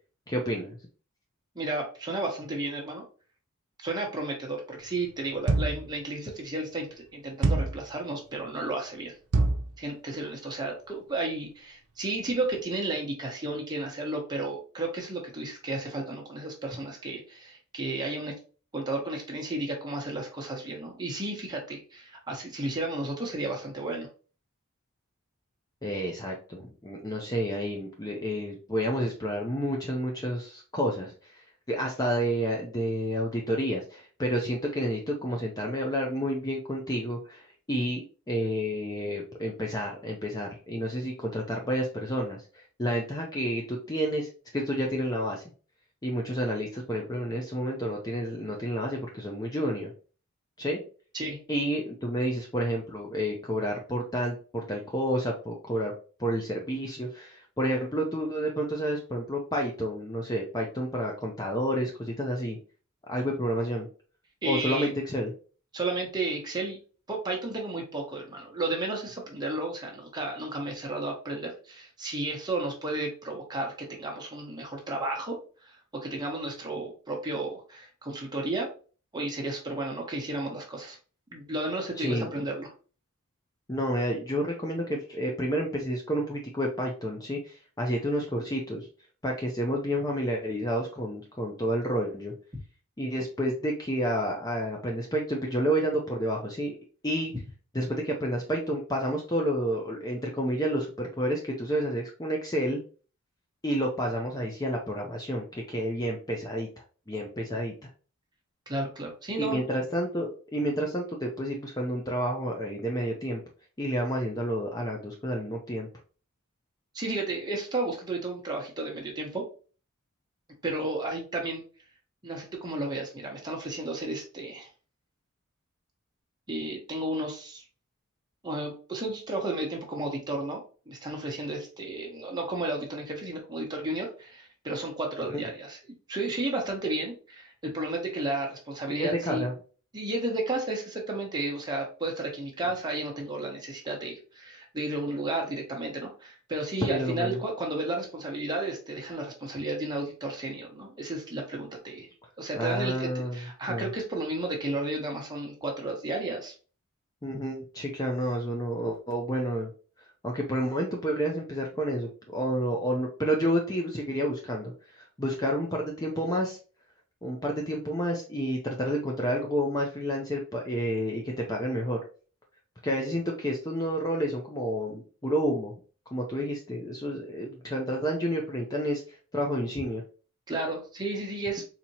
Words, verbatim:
¿Qué opinas? Mira, suena bastante bien, hermano. Suena prometedor, porque sí, te digo, la, la, la inteligencia artificial está int intentando reemplazarnos, pero no lo hace bien. Que ser honesto, o sea, hay, sí, sí veo que tienen la indicación y quieren hacerlo, pero creo que eso es lo que tú dices que hace falta, ¿no? Con esas personas que, que haya un ex- contador con experiencia y diga cómo hacer las cosas bien, ¿no? Y sí, fíjate, así- si lo hiciéramos nosotros sería bastante bueno. Eh, exacto. No sé, ahí eh, podríamos explorar muchas, muchas cosas, de- hasta de, de auditorías, pero siento que necesito como sentarme a hablar muy bien contigo y eh, empezar, empezar. Y no sé si contratar varias personas. La ventaja que tú tienes es que tú ya tienes la base. Y muchos analistas, por ejemplo, en este momento no tienen, no tienen la base porque son muy junior, ¿sí? Sí, Y tú me dices, por ejemplo, eh, cobrar por tal, por tal cosa, po- cobrar por el servicio. Por ejemplo, tú de pronto sabes, por ejemplo, Python, no sé, Python para contadores, cositas así, algo de programación. O solamente eh, Excel. solamente Excel y po- Python tengo muy poco, hermano. Lo de menos es aprenderlo, o sea, nunca, nunca me he cerrado a aprender. Si eso nos puede provocar que tengamos un mejor trabajo o que tengamos nuestro propio consultoría, hoy sería súper bueno, ¿no? Que hiciéramos las cosas. Lo de menos que te digo es Sí, aprenderlo. no, eh, yo recomiendo que eh, primero empecés con un poquitico de Python, ¿sí? Hacete unos cursitos para que estemos bien familiarizados con, con todo el rollo. Y después de que a- a- aprendes Python, pues yo le voy dando por debajo, ¿sí? Y después de que aprendas Python, pasamos todo lo, entre comillas, los superpoderes que tú sabes hacer con Excel y lo pasamos ahí sí a la programación, que quede bien pesadita, bien pesadita. Claro, claro. Sí, Y no, mientras tanto, y mientras tanto te puedes ir buscando un trabajo ahí de medio tiempo y le vamos haciendo a, lo- a las dos cosas al mismo tiempo. sí, fíjate, eso estaba buscando ahorita un trabajito de medio tiempo, pero hay también, no sé tú cómo lo veas, mira, me están ofreciendo hacer este, eh, tengo unos eh, pues es un trabajo de medio tiempo como auditor, ¿no? Me están ofreciendo este, no, no como el auditor en jefe, sino como auditor junior, pero son cuatro horas Ujú. diarias. Se se oye bastante bien. El problema es de que la Es responsabilidad de sí, casa. y es desde casa, es exactamente, o sea, puedo estar aquí en mi casa, ya no tengo la necesidad de, de ir a un lugar directamente, ¿no? Pero sí, Sí, al eso es lo final, bueno. cu- cuando ves las responsabilidades, te dejan la responsabilidad de un auditor senior, ¿no? Esa es la pregunta. Te, o sea, te dan el... te- Ah, ajá, creo ya. que es por lo mismo de que el horario nada más son cuatro horas diarias. Ujú, sí, claro, no, eso no, o, o bueno, aunque por el momento podrías empezar con eso, o, no- o no, pero yo te seguiría buscando, buscar un par de tiempo más, un par de tiempo más y tratar de encontrar algo más freelancer pa- eh, y que te paguen mejor, porque a veces siento que estos nuevos roles son como puro humo, como tú dijiste, eso es, eh, contratan junior pero necesitan es trabajo de un senior. Claro, sí, sí, sí, es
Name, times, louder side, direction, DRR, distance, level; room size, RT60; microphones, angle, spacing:
voice 1, 0.3-0.8 25.8-31.4 31.7-45.4 46.0-49.9 50.6-50.8 51.5-55.9 56.2-62.6 63.1-63.9 64.4-65.3 82.0-82.3 83.7-88.9 89.2-92.3 93.0-96.8 97.0-97.3 97.7-102.8 103.6-106.7 107.1-107.9 109.4-113.4 113.8-115.9 135.4-135.5 138.9-139.5 146.8-147.4 152.6-153.4 153.7-153.9 157.2-159.7 160.2-166.6 167.2-172.0 172.8-175.7 176.1-180.0, equal, 15° left, 0 dB, 0.5 m, -30 dB
voice 2, 1.5-3.0 3.8-9.1 9.8-18.3 18.7-24.1 51.1-51.4 64.4-64.9 65.7-66.8 67.1-78.7 79.1-81.0 81.3-82.7 108.7-109.6 116.9-119.4 120.6-121.6 122.2-124.7 126.5-127.6 128.4-130.6 130.9-135.8 136.1-139.4 139.9-152.1 152.4-156.5 180.5-181.6, right 2 dB, 20° right, 0 dB, 1.0 m, -33 dB
sound 1, 5.5-5.9 7.4-7.8 9.3-9.7, right 2 dB, 75° right, 0.7 m, -24 dB
4.1 x 2.8 x 2.8 m, 0.37 s
head